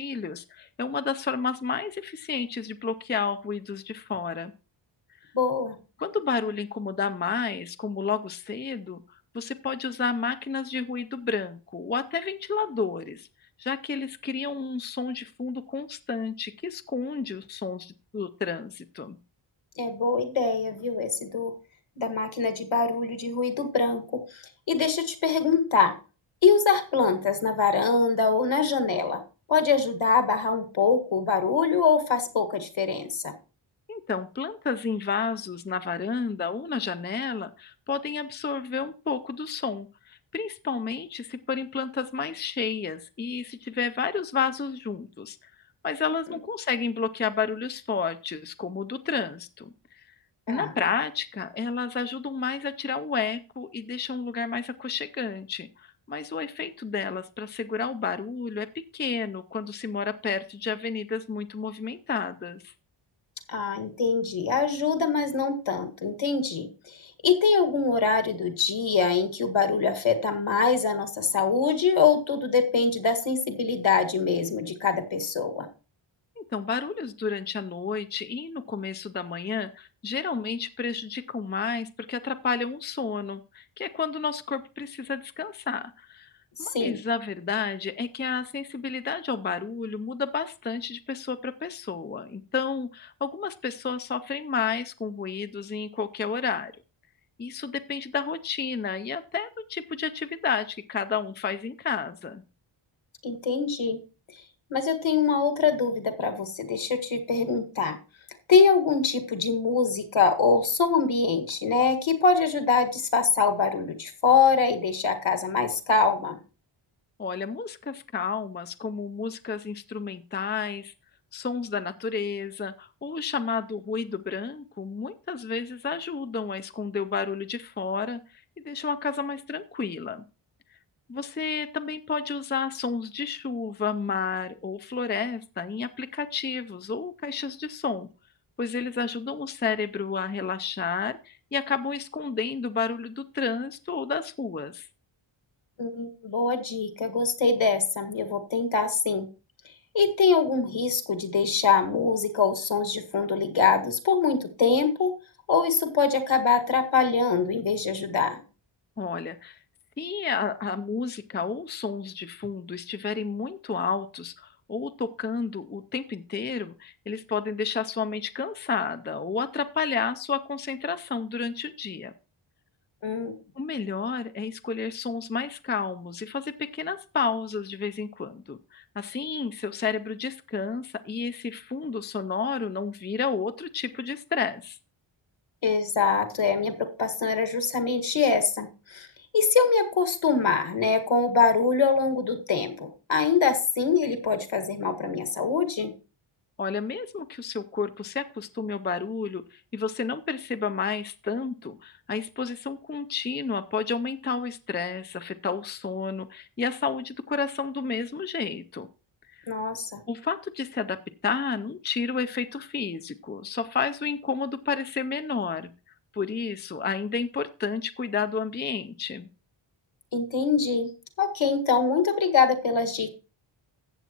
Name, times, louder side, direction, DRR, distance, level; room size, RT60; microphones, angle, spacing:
voice 1, 0.0-4.5 6.0-13.3 13.6-19.2 33.9-45.4 45.8-49.7 50.0-50.1 50.5-62.7 76.4-86.3 86.6-96.7 97.4-102.4 117.2-120.9 121.3-130.2 131.1-138.1 138.6-144.9 159.0-159.6 160.0-172.1 173.6-184.8 196.6-208.9 209.3-209.5 210.1-215.7 216.1-219.3, left 6 dB, 20° left, 11 dB, 0.5 m, -31 dB
voice 2, 5.3-5.8 19.8-21.5 22.0-25.9 26.4-29.2 29.5-33.3 50.5-50.7 63.5-75.7 86.6-87.0 103.2-104.0 104.7-108.0 108.5-116.4 145.8-149.3 149.9-155.1 155.5-158.4 173.0-173.3 185.6-189.1 189.3-195.9 209.5-210.0 220.1-220.9 221.2-223.1, left 5 dB, 70° left, 6 dB, 1.8 m, -24 dB
14.0 x 8.2 x 2.9 m, 0.34 s
wide cardioid pair, 150°, 49 cm